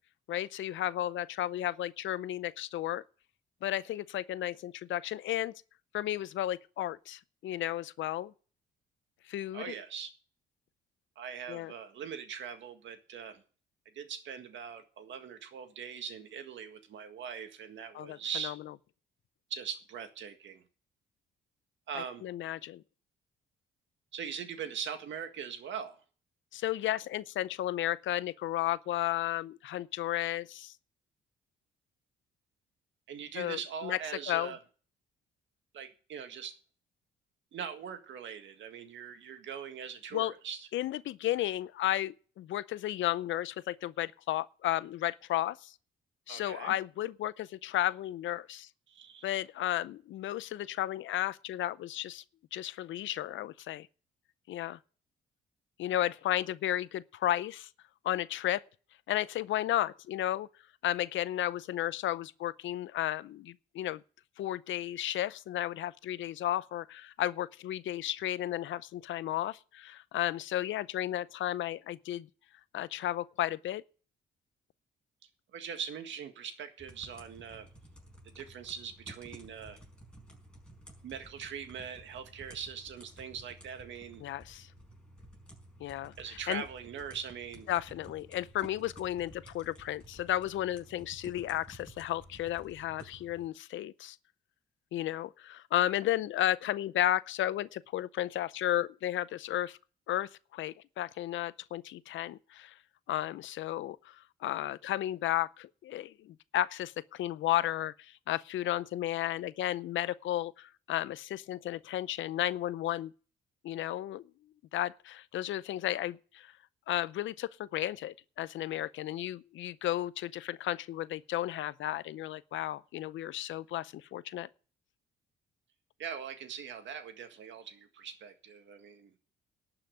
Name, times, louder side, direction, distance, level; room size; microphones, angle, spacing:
voice 1, 0.3-3.0 3.6-5.5 5.9-8.3 9.3-9.7 11.5-11.7 17.9-18.2 18.4-18.5 21.9-22.8 26.5-30.7 33.4-34.0 34.3-34.5 40.1-40.3 40.7-45.7 46.3-48.7 49.2-52.2 52.5-53.9 54.5-54.8 55.8-57.7 58.0-58.6 59.1-60.5 60.8-64.0 64.4-72.3 72.7-73.8 84.2-84.7 85.8-86.6 87.7-94.2 94.9-99.8 100.1-102.7 103.1-113.1 113.6-114.2 114.7-116.5 116.9-124.5, left 13 dB, 75° left, 0.6 m, -33 dB
voice 2, 9.5-10.1 11.2-13.4 13.9-18.6 19.5-20.6 21.9-22.3 24.1-26.0 33.1-34.6 35.7-36.6 37.5-40.7 46.3-46.7 48.9-49.3 75.5-77.7 78.4-79.8 81.0-84.2 86.2-87.7 126.0-129.1, right 7 dB, 70° right, 1.8 m, -41 dB
sound 1, 76.8-93.5, equal, 5° left, 5.2 m, -53 dB
11.5 x 5.9 x 9.2 m
cardioid pair, 90°, 20 cm